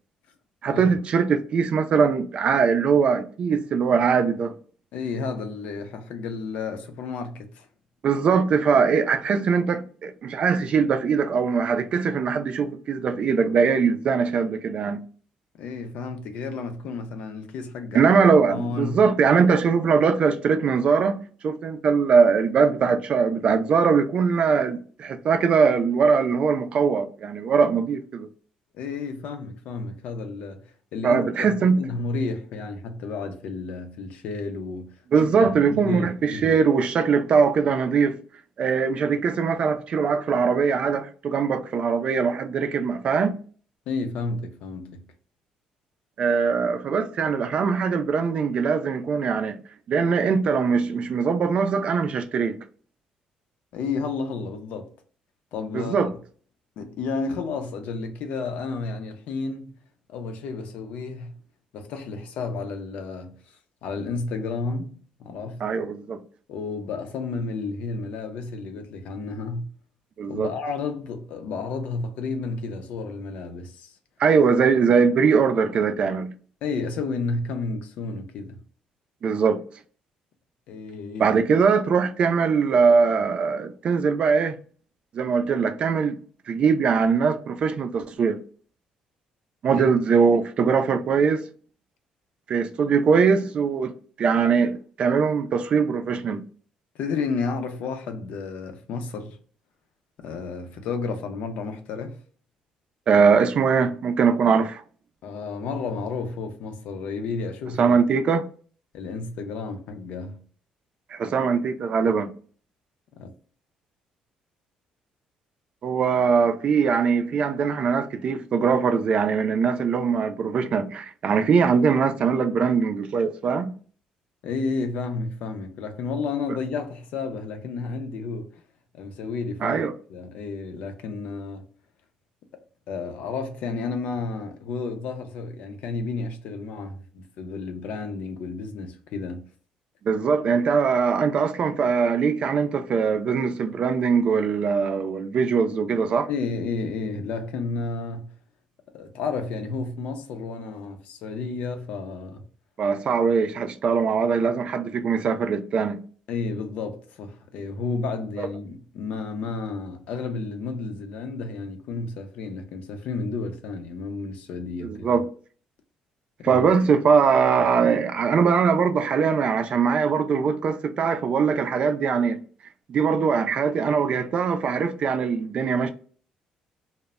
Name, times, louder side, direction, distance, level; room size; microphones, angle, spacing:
voice 1, 0.6-4.5 8.0-15.0 17.9-21.2 21.4-28.3 31.0-31.8 35.1-38.2 38.6-43.3 46.2-49.5 49.9-52.6 55.7-56.1 65.6-66.2 70.2-70.5 74.2-76.3 79.2-79.6 81.2-84.6 85.1-86.2 86.5-88.4 89.6-91.4 92.5-96.4 103.1-104.8 107.8-108.5 111.1-112.3 115.8-123.7 129.6-129.9 140.0-146.3 152.8-156.0 158.4-158.5 164.8-165.3 166.4-172.4 172.9-175.9, right 5 dB, 50° right, 0.3 m, -21 dB
voice 2, 4.9-7.7 15.6-18.0 18.5-19.0 28.7-30.7 30.9-31.5 31.8-35.3 35.7-36.5 43.9-45.1 53.7-54.9 55.5-56.1 56.8-59.8 60.1-61.3 61.7-63.4 63.8-65.7 66.5-69.7 70.3-74.0 76.6-78.6 80.7-81.4 89.7-89.9 96.9-99.4 100.2-102.2 105.2-108.0 108.9-110.4 113.2-113.3 124.4-128.6 128.9-129.8 130.1-131.6 132.9-139.5 146.3-148.3 148.9-152.4 156.3-165.2 166.4-166.7, left 4 dB, 75° left, 0.5 m, -31 dB
2.1 x 2.0 x 3.5 m
cardioid pair, 100°, 2 cm